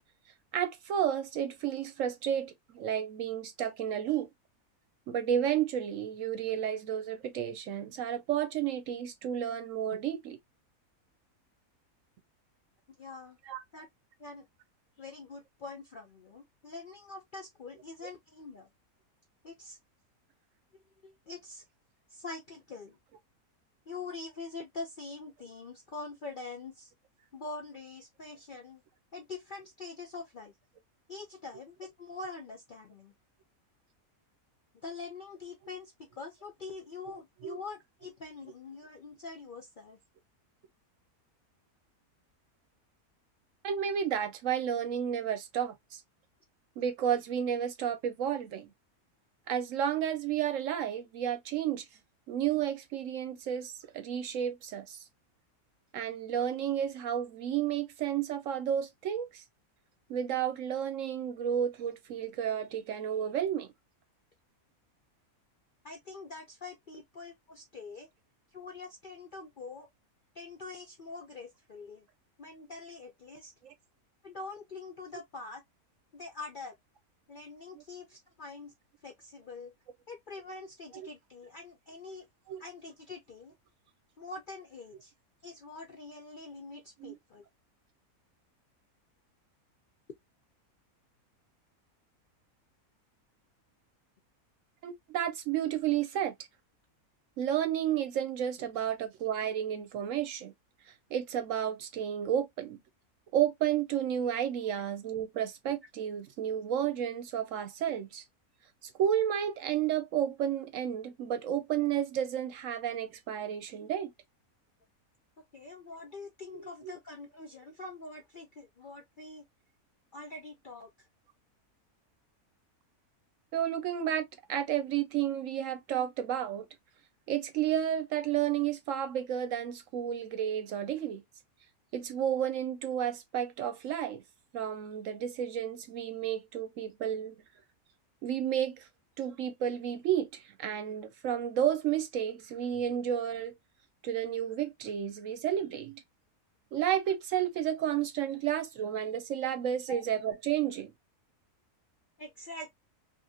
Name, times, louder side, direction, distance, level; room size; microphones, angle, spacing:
voice 1, 0.5-4.3 5.1-10.4 13.5-13.6 37.4-37.6 43.6-46.0 46.8-48.7 49.5-51.9 52.3-55.0 55.9-59.4 60.1-63.7 73.6-73.7 80.9-81.1 82.5-82.6 87.0-87.1 94.8-96.3 97.4-100.5 101.1-102.8 103.3-108.2 109.0-114.1 116.5-116.9 123.5-126.7 127.3-131.2 131.9-134.2 134.5-137.4 138.2-138.9 139.2-143.6 144.0-146.0 146.7-150.9, right 10 dB, 65° right, 0.9 m, -32 dB
voice 2, 13.0-13.4 13.7-13.9 14.2-14.5 15.0-18.7 19.4-19.8 21.0-21.6 22.1-23.0 23.9-26.9 27.3-28.8 29.1-30.5 31.1-33.1 34.8-40.0 65.8-68.1 68.5-69.9 70.3-72.1 72.4-73.5 74.2-75.6 76.1-76.7 77.3-78.7 79.0-79.7 80.1-82.2 82.6-83.5 84.2-85.1 85.4-87.4 115.5-119.4 120.1-120.9 149.9-150.0 152.2-152.7, left 3 dB, 60° left, 0.5 m, -44 dB
2.9 x 2.6 x 2.5 m
omnidirectional pair, 1.5 m